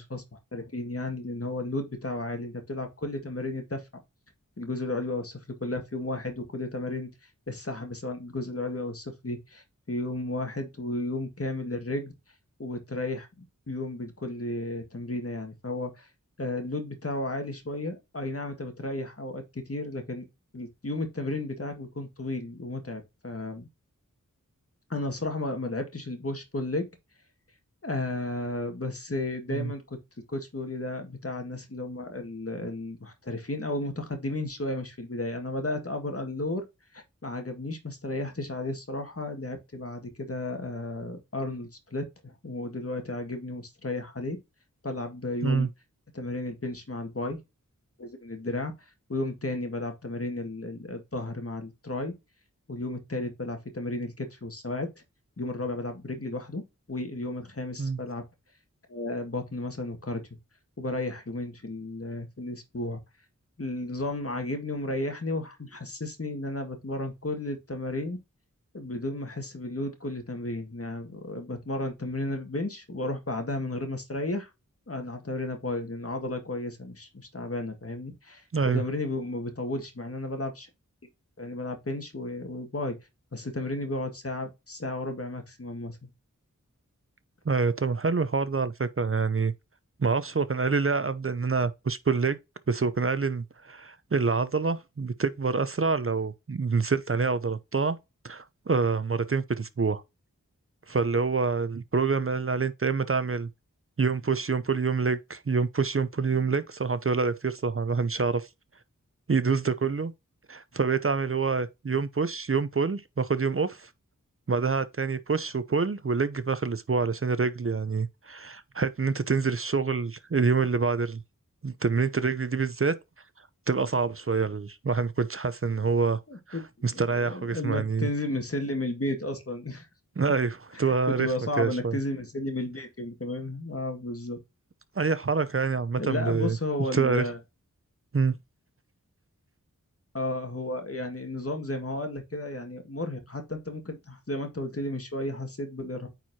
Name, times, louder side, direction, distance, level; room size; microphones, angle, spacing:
voice 1, 0.0-3.8 4.6-7.1 7.5-12.1 12.6-13.3 13.7-16.1 16.4-20.2 20.5-23.7 24.9-26.9 27.8-29.8 30.3-36.6 36.9-44.4 44.8-45.7 46.1-47.4 48.0-48.7 49.1-52.1 52.7-54.9 55.4-56.6 56.9-58.2 58.9-60.2 60.8-63.0 63.6-68.2 68.7-74.5 74.9-80.7 81.4-83.0 83.3-86.1 126.3-129.9 130.7-134.4 136.0-137.4 140.1-146.1, left 2 dB, 45° left, 1.9 m, -33 dB
voice 2, 87.5-89.5 90.0-92.4 92.7-98.0 98.2-100.0 100.9-103.5 104.0-108.5 109.3-110.1 110.5-113.9 114.5-121.2 121.6-122.9 123.7-126.2 126.5-126.6 126.8-128.1 130.2-131.3 131.6-132.0 135.0-136.6 136.9-137.3 138.1-138.3, right 4 dB, 40° right, 0.6 m, -26 dB
9.1 x 4.6 x 2.8 m
wide cardioid pair, 50°, 32 cm